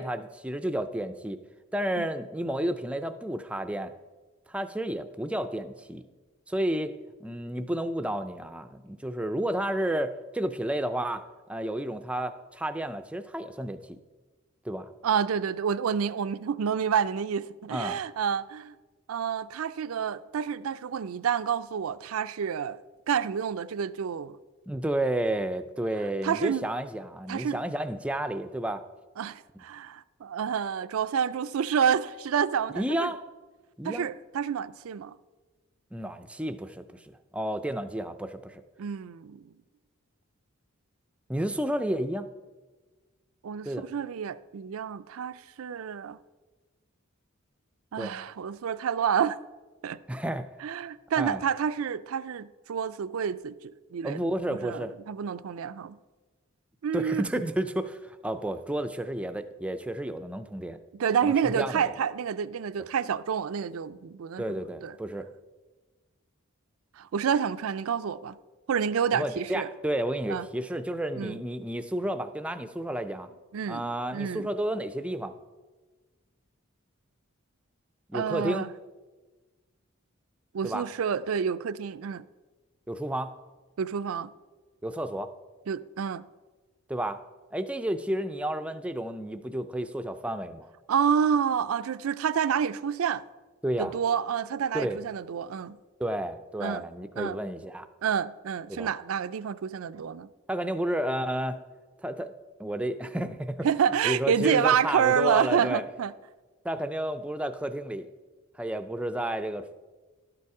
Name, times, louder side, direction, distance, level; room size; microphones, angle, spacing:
voice 1, 0.0-1.4 1.7-3.9 4.5-6.0 6.5-6.9 7.2-11.2 11.5-14.0 14.6-14.9 17.7-18.0 24.7-28.8 32.8-33.2 33.8-34.1 35.9-38.6 41.3-42.3 43.6-43.9 48.0-48.2 50.1-50.5 51.2-51.4 54.0-54.9 56.9-60.8 61.2-61.9 64.4-65.3 69.1-73.3 73.7-75.3 78.1-78.7 80.6-80.9 82.9-83.3 84.8-85.3 86.9-87.2 87.5-90.7 93.6-93.9 94.7-95.0 96.0-97.9 98.7-98.9 100.5-101.6 102.0-102.3 102.6-103.7 104.0-105.8 106.6-108.1 108.6-109.7, right 1 dB, 5° right, 0.4 m, -31 dB
voice 2, 15.0-18.8 19.1-22.8 23.1-24.4 26.2-26.7 27.3-27.6 29.2-33.1 33.8-35.1 38.8-39.5 43.4-46.2 47.9-49.4 49.8-50.0 50.6-53.5 53.9-54.2 54.5-56.0 56.8-57.3 60.9-64.9 67.0-68.4 68.7-69.7 70.3-70.4 71.2-71.4 73.5-73.8 74.1-74.4 78.1-78.7 80.5-82.2 83.8-84.3 85.7-86.3 90.9-93.2 93.8-95.8 96.6-96.8 97.2-97.4 98.0-100.3 103.6-106.1, right 7 dB, 80° right, 0.4 m, -28 dB
12.0 x 6.9 x 4.8 m
head